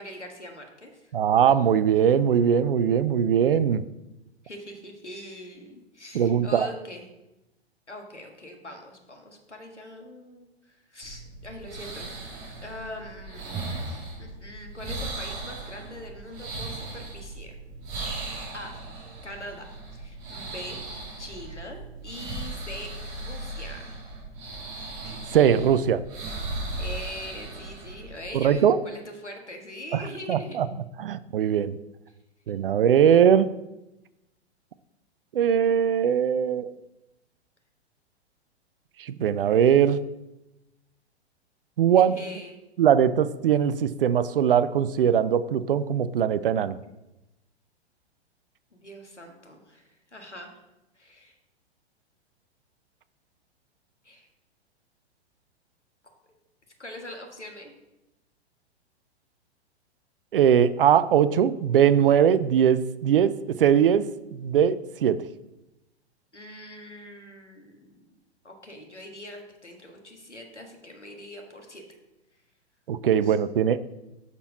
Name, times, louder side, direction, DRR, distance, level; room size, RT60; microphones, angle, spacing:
voice 1, 0.0-1.1 4.4-7.1 7.9-12.1 12.6-13.9 14.2-17.6 18.5-18.8 19.2-20.8 21.2-22.9 23.2-24.0 26.8-30.6 41.9-42.6 48.7-49.8 50.1-50.6 50.9-51.4 54.0-54.3 56.8-57.7 66.3-68.1 68.4-71.8 73.2-73.4, left 1 dB, 90° left, 3 dB, 1.6 m, -42 dB
voice 2, 1.1-3.8 6.1-6.7 25.3-26.0 28.3-28.8 29.9-30.0 30.3-30.7 31.0-31.8 32.5-33.5 35.3-36.7 39.0-40.0 41.8-42.1 42.8-46.8 60.3-65.2 72.9-73.8, right 8 dB, 55° right, 15 dB, 0.5 m, -21 dB
sound 1, 11.0-28.5, right 2 dB, 35° right, 2.9 m, -37 dB
6.8 x 6.0 x 5.2 m, 0.95 s
figure-of-eight pair, 105°, 34 cm